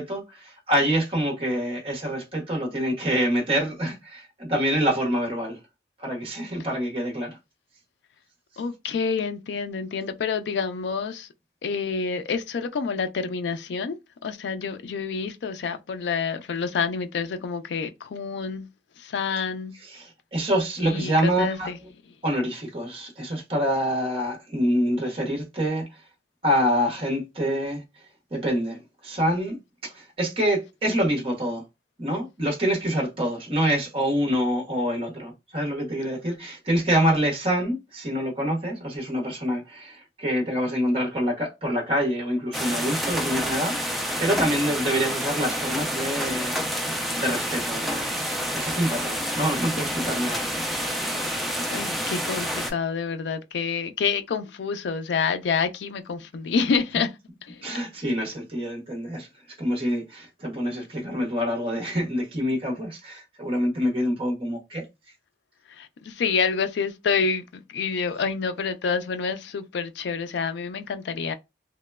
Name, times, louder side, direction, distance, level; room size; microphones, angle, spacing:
voice 1, 0.0-5.6 6.0-7.4 19.9-21.9 22.2-26.0 26.4-27.8 28.3-31.6 32.0-46.6 47.2-50.4 57.6-59.3 59.6-64.8, equal, 30° right, 0.7 m, -26 dB
voice 2, 8.6-11.3 11.6-14.0 14.2-18.7 19.0-19.7 20.8-21.8 51.1-51.4 51.7-57.7 65.7-71.3, left 5 dB, 75° left, 0.4 m, -28 dB
sound 1, 42.5-52.7, equal, ahead, 0.3 m, -28 dB
3.0 x 2.1 x 2.2 m
head